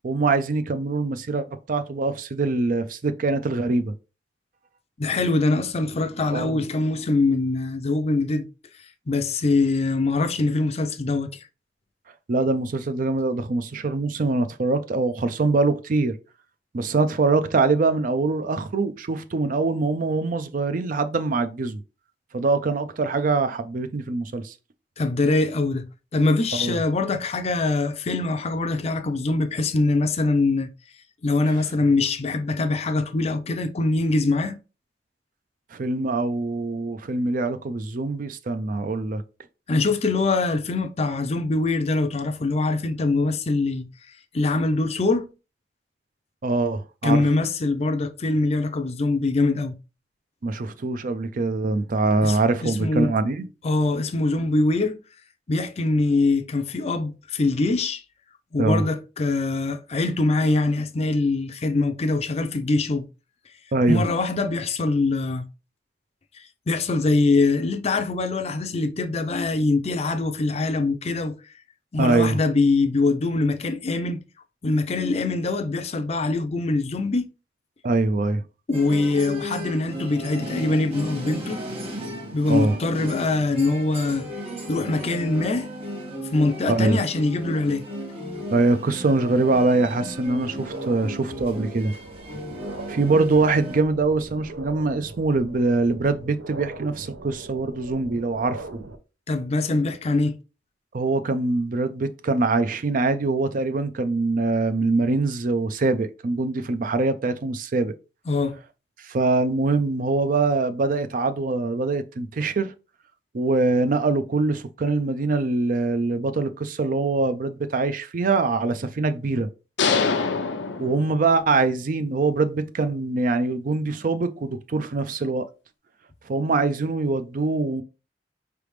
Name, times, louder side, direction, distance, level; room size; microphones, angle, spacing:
voice 1, 0.0-3.9 6.3-6.6 12.3-16.2 16.7-21.8 22.3-24.5 26.5-26.8 35.7-39.2 46.4-47.2 50.4-53.5 58.6-58.9 63.7-64.0 72.0-72.4 77.8-78.4 82.5-82.8 86.7-87.0 88.5-91.9 92.9-98.6 100.9-107.9 109.0-112.7 113.3-119.5 120.8-125.5 126.3-127.8, right 3 dB, 50° right, 0.4 m, -23 dB
voice 2, 5.0-8.5 9.1-11.4 25.0-30.7 31.2-34.6 39.7-43.9 44.3-45.3 47.0-49.8 52.2-52.4 52.6-53.1 53.6-55.0 55.5-58.0 58.5-63.1 63.9-65.5 66.7-71.3 71.9-74.2 74.6-77.3 78.7-81.6 82.3-84.3 84.7-85.7 86.3-87.9 99.3-100.4 108.3-108.6, left 3 dB, 35° left, 0.5 m, -23 dB
sound 1, 78.7-93.8, equal, 35° right, 1.3 m, -35 dB
sound 2, 89.5-89.6 90.2-99.0, right 2 dB, 85° right, 0.7 m, -40 dB
sound 3, 119.8-121.6, left 5 dB, 90° left, 0.6 m, -24 dB
4.8 x 3.4 x 3.1 m
head